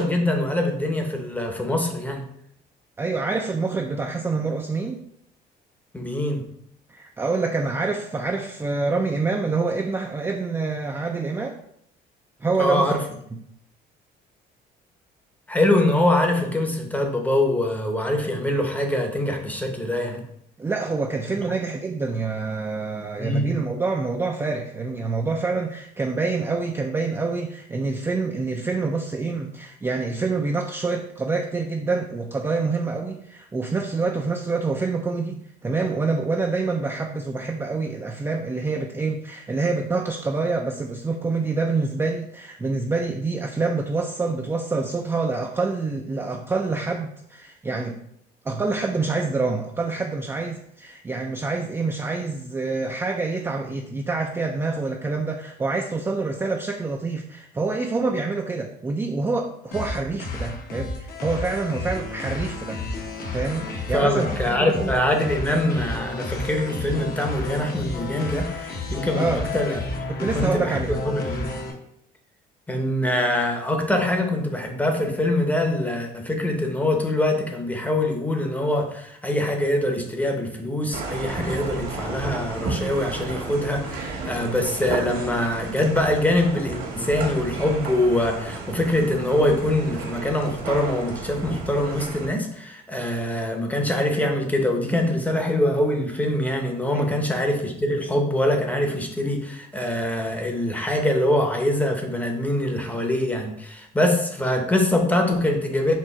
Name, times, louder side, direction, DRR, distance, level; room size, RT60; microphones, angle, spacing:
voice 1, 0.0-2.2 5.9-6.4 12.6-13.0 15.5-20.2 23.2-23.6 63.9-69.8 70.2-71.5 72.7-105.9, left 1 dB, 10° left, 3 dB, 0.7 m, -24 dB
voice 2, 3.0-5.0 6.9-11.6 12.4-13.0 13.3-13.4 20.6-48.0 48.5-62.8 63.3-65.0 69.1-69.5 70.1-71.0 96.9-97.2, right 3 dB, 15° right, 2 dB, 0.3 m, -26 dB
sound 1, 59.7-71.7, left 2 dB, 60° left, 1.0 m, -31 dB
sound 2, 80.9-92.3, right 3 dB, 70° right, 1.4 m, -33 dB
4.5 x 2.5 x 4.2 m, 0.72 s
cardioid pair, 110°, 17 cm